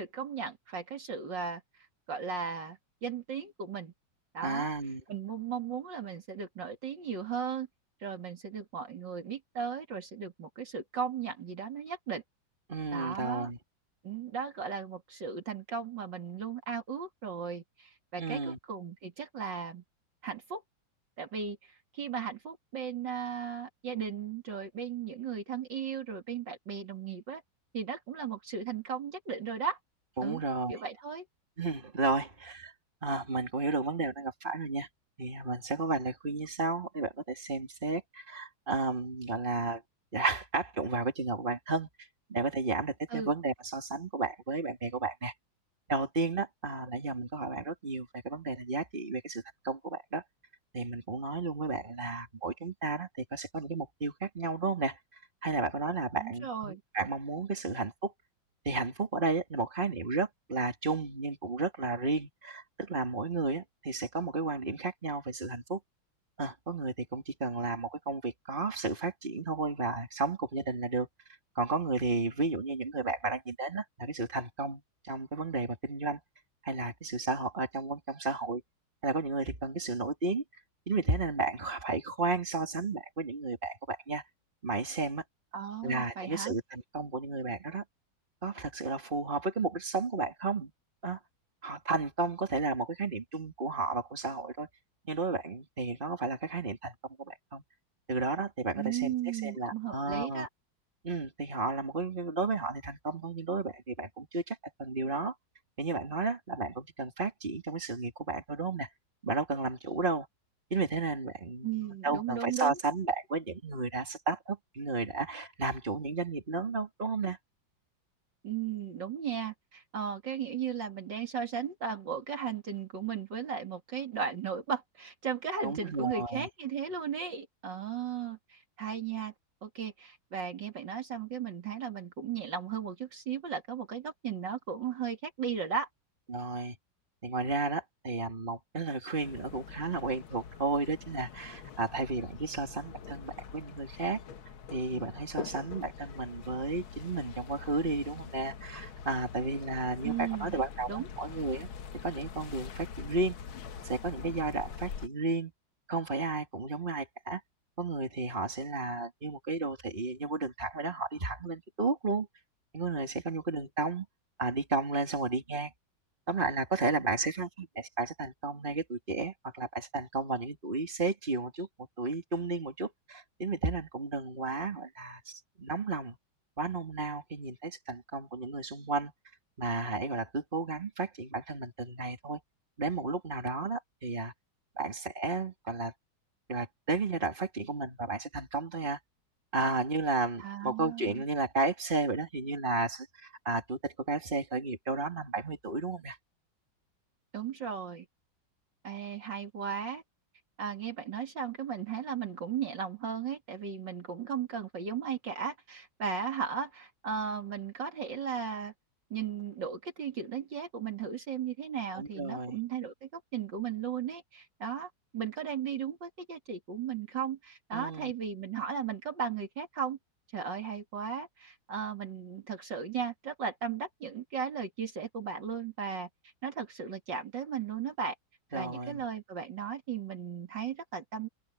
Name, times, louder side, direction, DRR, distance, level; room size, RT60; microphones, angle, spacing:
voice 1, 0.0-1.6 2.1-3.9 4.3-4.7 5.1-7.7 8.0-12.2 12.9-13.5 14.0-19.8 20.2-20.6 21.2-27.4 27.7-29.8 30.2-30.4 30.7-31.2 43.1-43.3 56.2-56.8 85.5-86.6 98.8-100.5 111.6-112.7 118.4-129.3 129.6-135.9 150.0-150.6 150.9-151.1 190.4-191.2 197.3-198.1 198.8-200.0 200.6-208.7 209.1-220.0 220.3-226.1 226.4-228.1 228.5-231.3, right 7 dB, 65° right, 3.0 m, -36 dB
voice 2, 4.4-5.0 12.7-13.6 18.2-18.6 30.2-30.7 31.6-32.7 33.0-34.9 35.2-39.8 40.1-45.3 45.9-50.2 50.7-55.0 55.4-58.1 58.6-65.8 66.4-71.1 71.5-74.8 75.1-76.2 76.6-78.6 79.0-80.4 80.9-84.2 84.6-85.2 85.8-87.8 88.4-90.7 91.0-91.2 91.6-94.7 95.1-97.6 98.1-100.5 101.0-105.3 105.8-108.9 109.2-110.3 110.7-117.4 125.6-126.5 136.3-136.8 137.2-144.2 144.7-151.7 152.0-153.4 153.8-155.5 155.9-157.4 157.8-162.3 162.7-164.1 164.4-165.7 166.3-176.2 176.6-179.1 179.6-182.4 182.8-184.3 184.8-185.9 186.5-189.0 189.5-196.2 211.9-212.6 217.7-218.1 228.5-229.0, right 3 dB, 25° right, 3.0 m, -33 dB
sound 1, 139.2-155.1, left 7 dB, 90° left, 2.1 m, -44 dB
open air
omnidirectional pair, 2.2 m